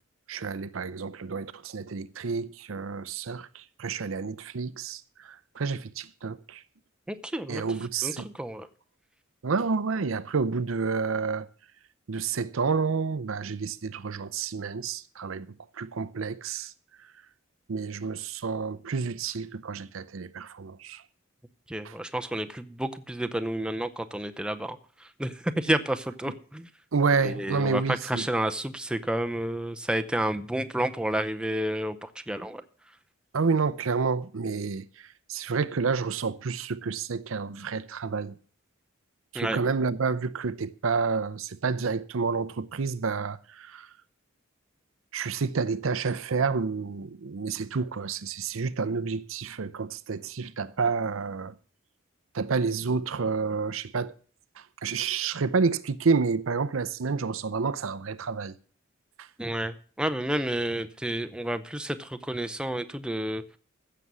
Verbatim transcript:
Je suis allé, par exemple, dans les trottinettes électriques, euh, Cirque. Après, je suis allé à Netflix. Après, j'ai fait TikTok. Ok, Et bah, au t'as bout de fait plein de sept... trucs en vrai. Ouais, ouais, ouais. Et après, au bout de, euh, de sept ans, là, bah, j'ai décidé de rejoindre Siemens. Travail beaucoup plus complexe, mais je me sens plus utile que quand j'étais à Téléperformance. Ok, ouais, je pense qu'on est plus, beaucoup plus épanoui maintenant que quand on était là-bas, hein. Il n'y a pas photo. Ouais, Et non, on mais va oui, pas c'est... cracher dans la soupe, c'est quand même, euh, ça a été un bon plan pour l'arrivée au Portugal en vrai. Ah oui, non, clairement. Mais c'est vrai que là, je ressens plus ce que c'est qu'un vrai travail. Parce que quand Ouais. même là-bas, vu que t'es pas, c'est pas directement l'entreprise, bah, je sais que tu as des tâches à faire, mais c'est tout, quoi. C'est c'est- c'est juste un objectif euh, quantitatif. T'as pas, euh, t'as pas les autres, euh, je sais pas, je ne saurais pas l'expliquer, mais par exemple, la semaine, je ressens vraiment que c'est un vrai travail. Ouais, ouais, mais même, euh, t'es- on va plus être reconnaissant et tout de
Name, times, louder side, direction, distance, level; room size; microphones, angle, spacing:
voice 1, 0.3-6.6 7.5-8.3 9.4-11.5 12.1-16.7 17.7-21.0 26.9-28.2 33.3-34.8 35.3-38.4 39.3-43.9 45.1-51.5 52.3-54.1 54.8-58.5 59.2-59.3, right 5 dB, 75° right, 0.6 m, -29 dB
voice 2, 7.1-7.6 8.0-8.7 21.7-26.7 27.2-32.6 39.3-39.6 59.4-63.6, right 1 dB, 5° right, 0.6 m, -30 dB
15.5 x 6.9 x 6.2 m
head